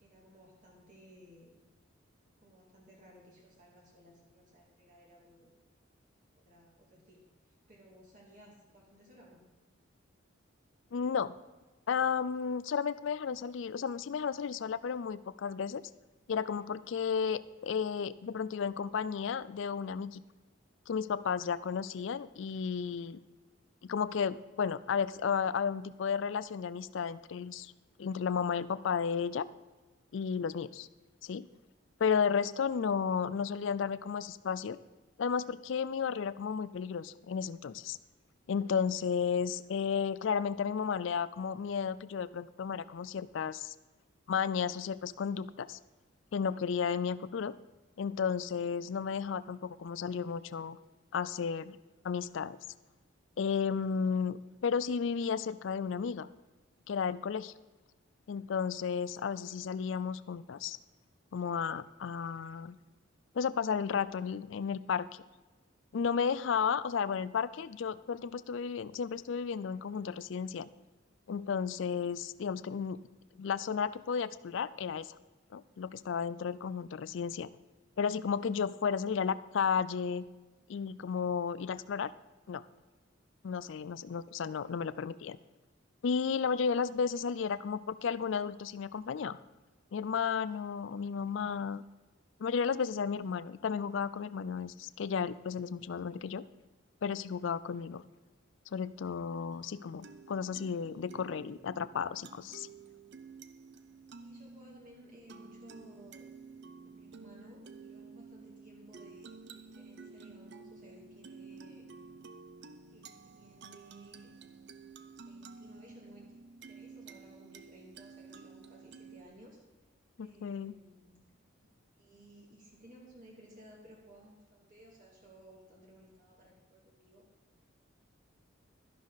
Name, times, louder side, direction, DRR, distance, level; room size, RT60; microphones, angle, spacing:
voice 1, 0.0-1.5 2.4-5.5 6.4-9.4 38.6-38.7 87.0-87.6 104.2-106.3 106.8-111.8 112.9-114.3 115.3-116.4 116.7-119.6 120.2-121.1 122.0-127.2, equal, 40° right, -3 dB, 2.5 m, -57 dB
voice 2, 10.9-11.3 11.9-15.8 16.3-20.2 20.9-23.2 23.8-27.7 28.0-29.5 30.1-30.9 31.2-31.5 32.0-34.8 35.2-38.0 38.5-43.7 44.3-45.8 46.3-47.6 48.0-50.8 51.1-51.8 52.0-52.6 53.4-56.3 56.9-57.5 58.3-60.8 61.3-62.8 63.3-65.1 65.9-70.7 71.3-73.0 73.4-75.2 75.5-77.5 78.0-80.3 80.7-82.1 82.5-82.6 83.4-85.4 86.0-89.4 89.9-91.8 92.4-96.4 97.0-98.0 98.7-102.7 120.2-120.7, left 6 dB, 65° left, 16 dB, 0.4 m, -33 dB
sound 1, 99.5-119.2, right 4 dB, 55° right, 0.6 m, -52 dB
12.5 x 11.5 x 4.1 m, 1.2 s
head